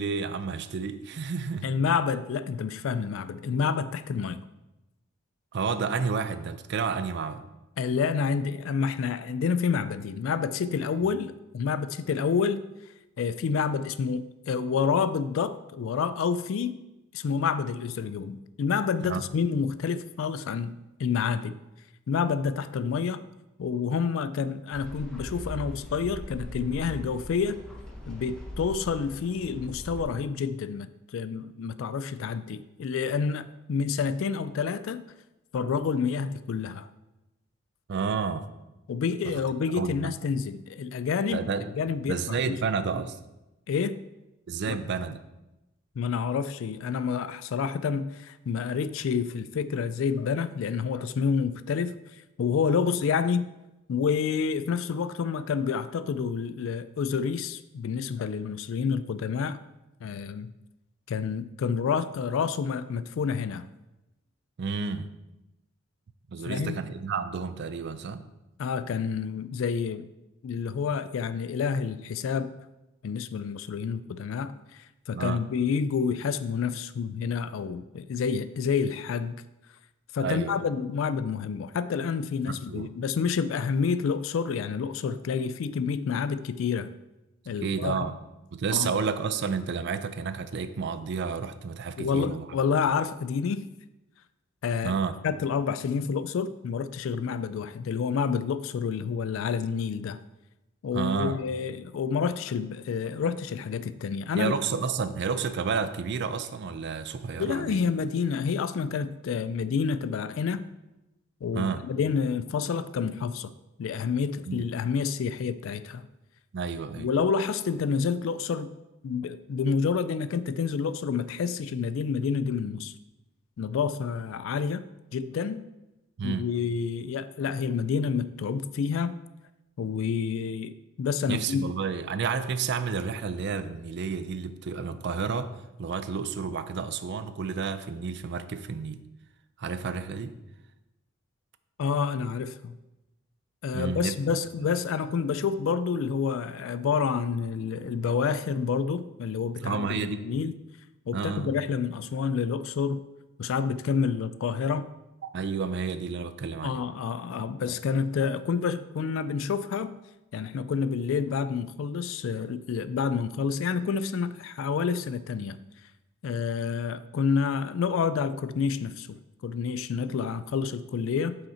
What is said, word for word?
ايه يا عم هشتري. المعبد، لا انت مش فاهم المعبد، المعبد تحت المايه. اه ده انهي واحد؟ ده بتتكلم عن انهي معبد؟ اللي انا عندي، اما احنا عندنا في معبدين، معبد سيتي الاول ومعبد سيتي الاول. آه، في معبد اسمه آه، وراه بالضبط، وراه او في، اسمه معبد الإزريون. المعبد ده اه. تصميمه مختلف خالص عن المعابد. المعبد ده تحت المية، وهم كان انا كنت بشوف انا وصغير كانت المياه الجوفية بتوصل فيه لمستوى رهيب جدا، ما ت- ما تعرفش تعدي، لان من سنتين او ثلاثة فرغوا المياه دي كلها. اه ده وبي... خطير وبيجت قوي. الناس تنزل، ده الأجانب ده الأجانب ده بيدفعوا ازاي فلوس. اتبنى ده اصلا؟ إيه؟ ازاي اتبنى ده؟ ما نعرفش، أنا ما صراحة ما قريتش في الفكرة إزاي اتبنى، لأن هو تصميمه مختلف وهو لغز يعني. وفي نفس الوقت هم كانوا بيعتقدوا ال- أوزوريس بالنسبة للمصريين القدماء. آم، كان كان را- راسه م- مدفونة هنا. امم اوزوريس ده كان فاهم؟ اله عندهم تقريبا، صح؟ اه كان زي اللي هو يعني إله الحساب بالنسبة للمصريين القدماء. فكانوا اه. بييجوا يحاسبوا نفسهم هنا، أو زي زي الحج. فكان ايوه معبد معبد مهم، وحتى الآن في ناس بي مظبوط. بس مش بأهمية الأقصر. يعني الأقصر تلاقي فيه كمية معابد كتيرة. اكيد القاهرة. اه، كنت لسه اقول لك اصلا انت جامعتك هناك هتلاقيك مقضيها، رحت متاحف كتير والله والله وبحر. عارف أديني. آه اه. خدت الأربع سنين في الأقصر ما رحتش غير معبد واحد، اللي هو معبد الأقصر اللي هو اللي على النيل ده. اه و- وما رحتش الب... آه، رحتش الحاجات التانية هي انا. الاقصر اصلا، هي الاقصر كبلد كبيره اصلا ولا صغيره لا هي عاديه؟ مدينة، هي اصلا كانت آه، مدينة تبع قنا، اه. وبعدين انفصلت كمحافظة لأهمية للأهمية السياحية بتاعتها. ايوه ايوه. ولو لاحظت انت نزلت الأقصر، ب- بمجرد انك انت تنزل الأقصر وما تحسش ان دي المدينة دي من مصر. نظافة عالية جدا. امم ولا لا هي المدينة متعوب فيها. وبس انا نفسي كنت. والله يعني، عارف نفسي اعمل الرحله اللي هي النيليه دي اللي بتبقى من القاهره لغايه الاقصر وبعد كده اسوان، كل ده في النيل، في مركب في النيل. عارفها الرحله دي؟ اه انا عارفها. آه، امم بس نفسي. بس بس انا كنت بشوف برضو اللي هو عبارة عن ال- البواخر برضو اللي هو اه ما بتعدي هي من دي. النيل، وبتاخد اه رحلة من أسوان للأقصر، وساعات بتكمل للقاهرة. ايوه ما هي دي اللي انا بتكلم عليها. آه, آه, آه بس كانت كنت بش كنا بنشوفها. يعني احنا كنا بالليل بعد ما نخلص، آه بعد ما نخلص يعني كنا في سنة حوالي في سنة تانية. آه كنا نقعد على الكورنيش نفسه، كورنيش نطلع نخلص الكلية.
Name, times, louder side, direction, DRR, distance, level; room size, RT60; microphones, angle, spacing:
voice 1, 0.0-1.7 5.5-7.4 11.0-11.1 19.0-19.2 37.9-38.5 39.2-39.3 39.7-40.1 41.3-41.7 42.1-43.2 44.5-45.2 64.6-65.1 66.3-68.2 75.1-75.4 80.2-80.6 82.5-82.9 87.6-88.2 88.5-92.5 92.9-93.0 94.8-95.2 100.9-101.4 104.4-107.9 111.5-111.8 114.5-114.6 116.5-117.1 126.2-126.4 131.3-135.5 135.8-139.0 139.6-140.3 143.7-144.1 144.6-144.7 149.6-150.2 151.1-151.5 155.3-156.8, right 5 dB, 60° right, 12 dB, 0.4 m, -30 dB
voice 2, 1.6-4.4 7.8-12.6 13.2-16.8 17.1-20.7 21.0-21.5 22.1-23.2 23.6-27.6 28.1-35.0 35.5-36.9 38.9-41.5 41.8-42.6 43.7-44.0 44.7-44.8 46.0-52.0 52.4-53.5 53.9-59.6 60.0-60.5 61.1-63.6 66.5-66.8 68.6-70.1 70.4-72.5 73.0-79.4 80.1-86.9 87.5-88.0 88.7-89.0 92.0-93.7 94.6-94.9 95.2-100.2 100.8-104.6 107.4-110.6 111.4-113.5 113.8-116.0 117.0-118.7 119.0-122.9 123.6-124.8 125.1-125.6 126.2-129.2 129.8-131.7 141.8-142.8 143.6-150.5 151.1-153.0 153.4-154.9 156.6-159.9 160.3-165.6 166.2-171.4, left 6 dB, 70° left, 14 dB, 0.3 m, -28 dB
sound 1, 24.7-30.0, equal, 5° left, 0.9 m, -40 dB
5.8 x 5.5 x 4.3 m, 0.97 s
head